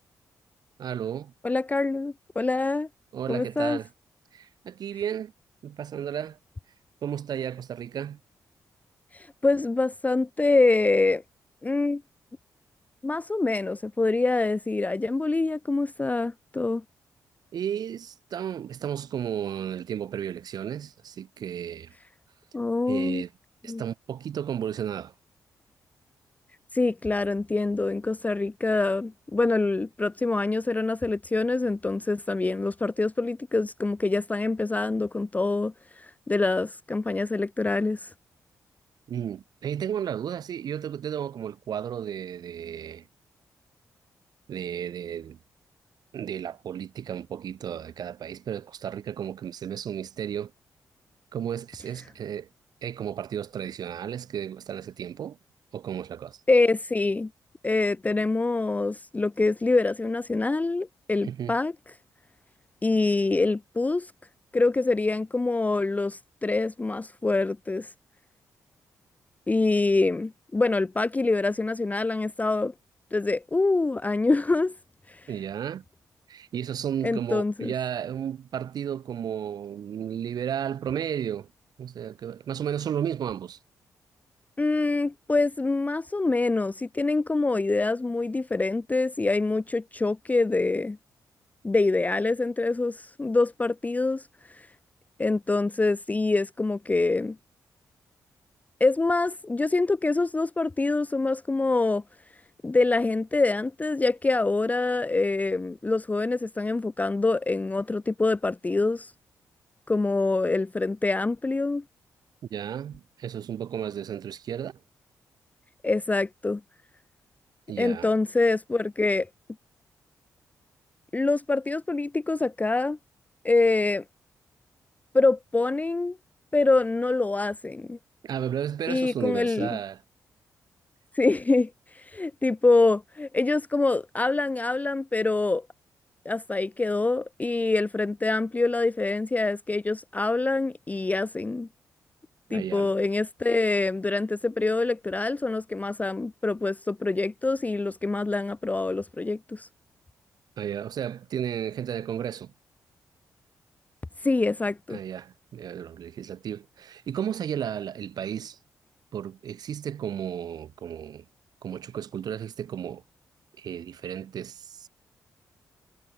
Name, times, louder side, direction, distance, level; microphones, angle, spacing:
voice 1, 0.8-1.3 3.1-3.9 4.3-5.3 5.6-6.4 7.0-8.2 17.5-21.9 22.9-23.3 23.6-25.1 39.1-43.1 44.5-45.4 46.1-50.5 51.3-52.5 52.8-55.4 55.7-56.4 61.2-61.6 75.3-75.8 76.3-81.5 81.8-83.6 112.5-114.8 117.7-118.1 128.2-130.0 142.5-143.0 150.6-152.5 154.9-158.6 159.1-161.2 161.6-163.0 163.6-164.9, right 9 dB, 75° right, 1.9 m, -33 dB
voice 2, 1.4-2.9 3.3-3.8 9.1-11.2 11.6-12.0 13.0-16.8 22.5-23.2 23.7-23.8 26.7-38.1 56.5-57.3 57.6-61.7 62.8-64.1 64.5-67.9 69.5-72.7 73.1-74.8 75.1-75.3 77.0-77.7 84.6-91.0 91.6-94.7 95.2-97.4 98.8-102.0 102.6-109.1 109.9-111.8 115.8-116.6 117.8-119.3 121.1-123.0 123.4-124.0 125.1-126.2 126.5-128.0 128.9-129.7 131.1-135.7 136.3-141.7 142.5-149.7 154.2-155.0, left 3 dB, 20° left, 0.6 m, -25 dB
cardioid pair, 60°, 7 cm